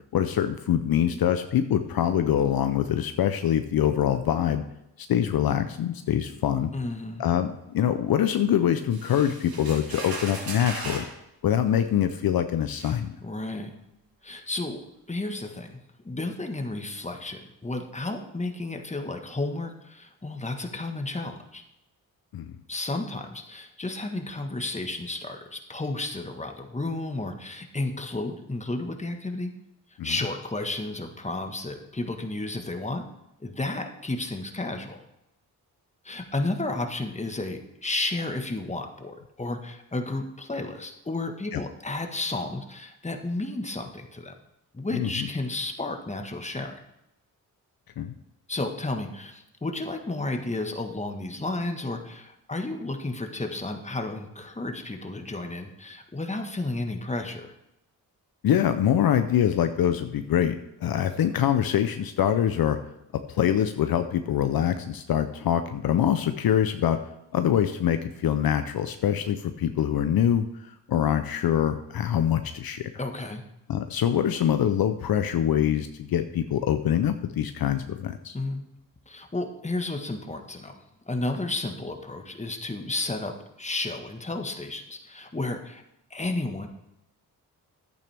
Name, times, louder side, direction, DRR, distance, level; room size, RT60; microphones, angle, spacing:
voice 1, 0.1-4.6 5.0-6.7 7.2-11.1 11.4-13.2 22.3-22.5 30.0-30.1 41.5-41.6 44.9-45.3 48.0-48.1 58.4-60.5 60.8-62.8 63.1-67.0 67.3-70.5 70.9-72.9 73.7-78.4, left 10 dB, 65° left, 9 dB, 0.7 m, -24 dB
voice 2, 6.7-7.2 13.2-13.7 14.2-21.6 22.7-29.5 30.0-33.0 33.4-35.0 36.0-44.3 44.7-46.8 48.5-57.5 73.0-73.4 78.3-78.7 79.1-85.8 86.1-86.7, left 2 dB, 15° left, 5 dB, 1.4 m, -32 dB
sound 1, 8.9-11.1 12.1-12.2 12.8-13.0, right 2 dB, 65° right, 3.2 m, -37 dB
10.5 x 8.8 x 3.4 m, 0.86 s
cardioid pair, 55°, 39 cm